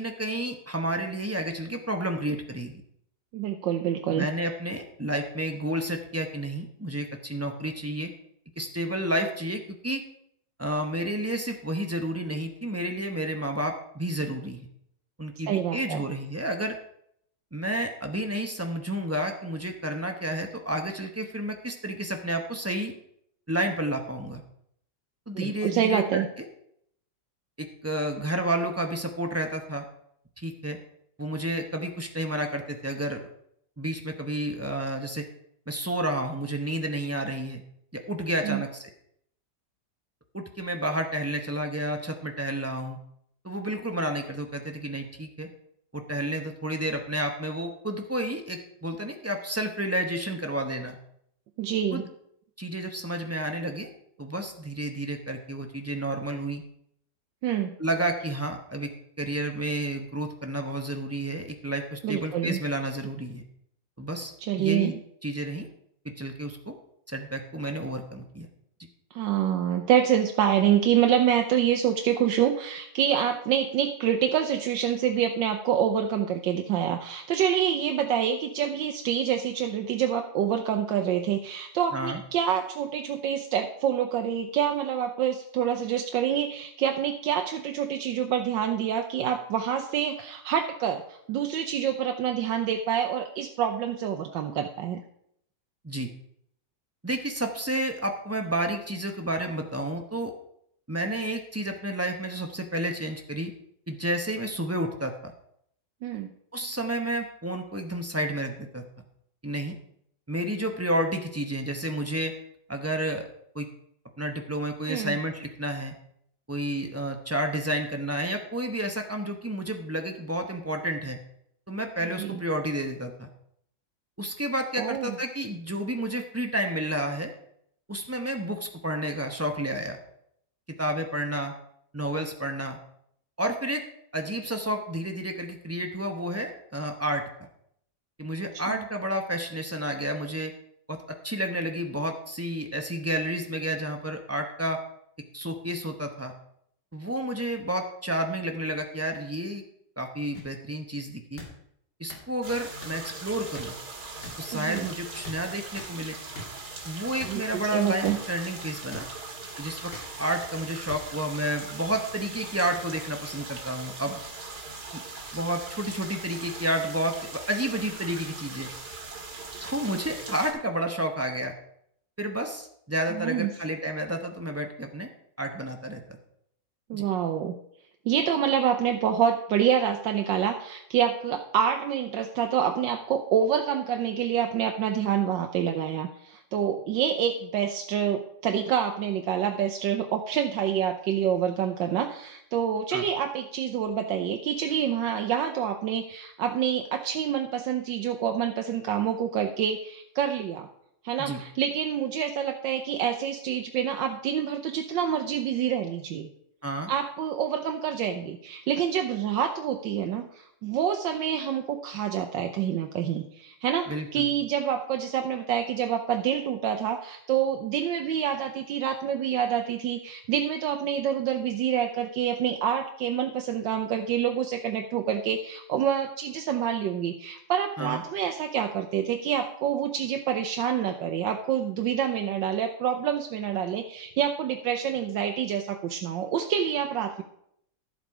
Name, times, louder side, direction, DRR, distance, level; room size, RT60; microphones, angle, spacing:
voice 1, 0.0-2.8 4.1-8.1 8.6-10.0 10.6-14.7 15.2-16.8 17.5-22.9 23.5-24.4 25.3-26.5 27.6-29.8 30.4-30.8 31.2-33.3 33.8-35.3 35.7-37.6 37.9-38.9 40.3-43.0 43.4-45.5 45.9-51.0 51.9-52.0 52.6-53.9 54.2-56.6 57.8-58.9 59.2-63.4 64.0-64.3 64.6-65.0 65.2-65.7 66.0-66.7 67.1-68.5 81.9-82.2 95.8-96.1 97.0-100.3 100.9-103.5 103.9-105.3 106.5-108.8 109.4-109.8 110.3-112.3 112.7-113.3 113.5-113.7 114.2-115.9 116.5-121.2 121.7-123.3 124.2-127.3 127.9-130.0 130.8-131.5 131.9-132.8 133.4-133.8 134.1-137.2 138.2-140.5 140.9-144.8 145.3-146.3 146.9-149.6 150.0-151.4 152.0-153.8 154.4-156.2 156.8-159.1 159.6-159.9 160.2-164.2 164.9-165.0 165.3-168.7 169.6-171.5 172.2-175.1 175.4-176.2 176.9-177.0 192.9-193.0 201.2-201.4 206.6-206.9 213.9-214.3 227.8-228.0, right 1 dB, 15° right, 4 dB, 0.6 m, -30 dB
voice 2, 3.3-4.3 15.5-16.0 25.3-26.3 38.4-38.6 51.6-52.1 57.4-57.7 62.0-62.6 64.4-65.0 69.1-95.0 106.0-106.3 114.9-115.2 122.2-122.4 124.8-125.2 138.7-138.8 154.5-154.9 157.3-158.2 173.1-173.5 176.9-177.6 178.0-200.7 201.0-206.3 206.9-237.2, right 9 dB, 80° right, 5 dB, 1.4 m, -27 dB
sound 1, 150.3-150.4 151.4-151.5 152.1-152.2 152.8-152.9 153.5-153.6 154.2-154.3 154.8-154.9 155.2-155.4 155.8-155.9 156.3-156.5 157.2-157.3 158.0-158.2 158.9-159.0 159.9-160.1 160.9-161.0 161.8-162.0, left 2 dB, 65° left, 2.7 m, -40 dB
sound 2, 152.4-170.5, right 3 dB, 60° right, 2.4 m, -40 dB
12.0 x 7.6 x 4.8 m, 0.71 s
omnidirectional pair, 2.0 m